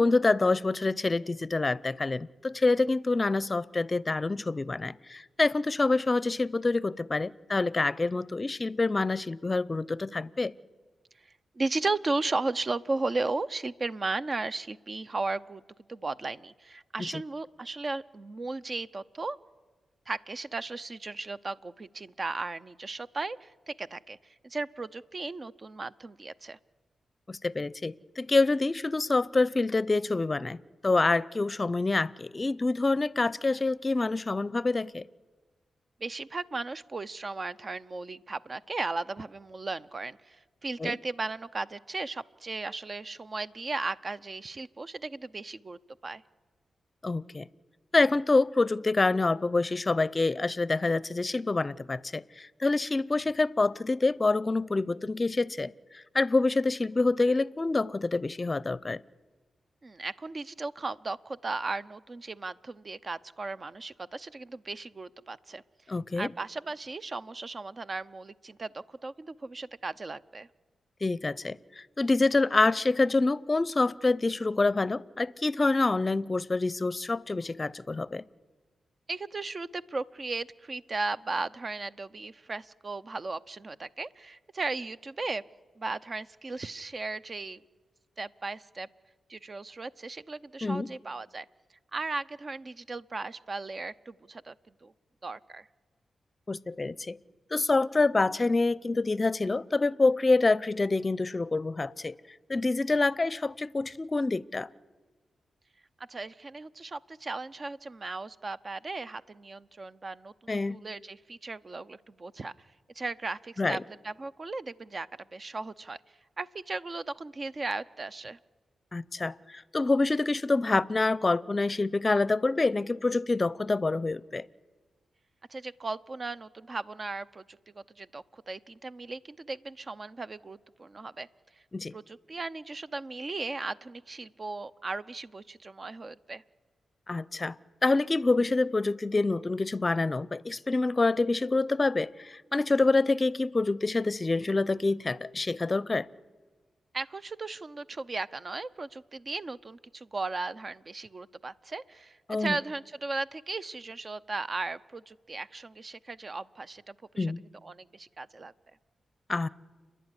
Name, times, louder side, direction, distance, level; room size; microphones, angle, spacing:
voice 1, 0.0-10.5 27.3-35.1 40.8-41.0 47.0-47.5 47.9-55.7 56.1-59.0 65.9-66.3 71.0-78.2 90.6-90.9 96.5-97.2 97.5-102.1 102.5-104.7 110.5-110.8 113.6-113.8 118.9-124.5 131.7-131.9 137.1-137.5 137.8-146.1 152.3-152.5 157.2-157.4 159.3-159.5, left 3 dB, 35° left, 0.6 m, -26 dB
voice 2, 11.3-15.6 15.9-19.4 20.1-24.2 24.4-26.6 36.0-46.2 59.8-65.6 66.2-70.5 79.1-85.4 85.8-87.6 88.2-88.9 89.3-91.5 91.9-94.5 94.8-94.9 95.2-95.7 106.0-112.5 112.9-116.0 116.4-118.4 125.5-131.3 131.9-136.4 146.9-157.3 157.6-158.5, right 3 dB, 45° right, 0.6 m, -36 dB
30.0 x 11.0 x 9.8 m
cardioid pair, 65°, 0 cm